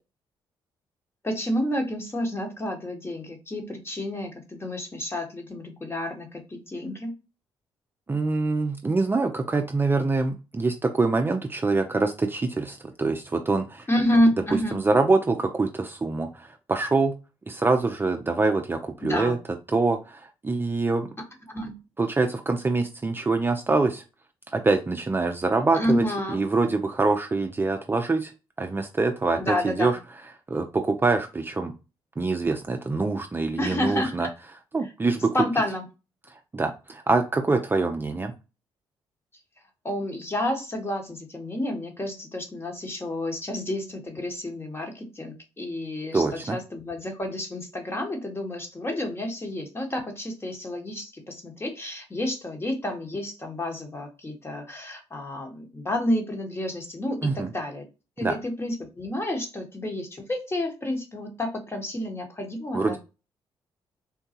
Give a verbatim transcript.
Почему многим сложно откладывать деньги? Какие причины, как ты думаешь, мешают людям регулярно копить деньги? М, не знаю, какая-то, наверное, есть такой момент у человека расточительства. То есть вот он, Мгм, мгм. допустим, заработал какую-то сумму, пошел и сразу же давай вот я куплю Да. это, то. И Мгм. получается в конце месяца ничего не осталось. Опять начинаешь зарабатывать, и Мгм. вроде бы хорошая идея отложить, а вместо этого опять Да-да-да. идешь, э, покупаешь, причем неизвестно, это нужно или не нужно, ну, лишь бы купить. Спонтанно. Да. А какое твое мнение? Ом, я согласна с этим мнением. Мне кажется, то, что у нас еще сейчас действует агрессивный маркетинг, и что Точно. часто бывает, заходишь в "Инстаграм", и ты думаешь, что вроде у меня все есть. Ну, вот так вот чисто если логически посмотреть, есть что одеть, там есть там базово какие-то, ам, банные принадлежности, ну и так Мгм. далее. Ты и Да. ты, в принципе, понимаешь, что тебе есть чё выйти, в принципе, вот так вот прям сильно необходимого, Вроде да.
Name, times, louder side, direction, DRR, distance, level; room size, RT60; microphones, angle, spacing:
voice 1, 1.2-7.1 13.9-14.8 19.0-19.4 21.5-21.8 25.7-26.4 29.4-30.0 33.6-34.1 35.3-35.8 39.8-57.8 58.2-63.0, left 1 dB, 25° left, 3 dB, 1.2 m, -29 dB
voice 2, 8.1-13.9 14.7-17.2 17.5-19.4 19.7-21.1 22.0-24.0 24.5-28.3 28.6-30.0 30.5-31.7 32.2-34.3 34.7-35.3 36.3-38.3 46.1-46.6 57.2-57.5 58.2-58.3 62.7-63.0, right 3 dB, 20° right, 5 dB, 0.5 m, -25 dB
3.7 x 2.3 x 2.7 m, 0.30 s
supercardioid pair, 60°, 10 cm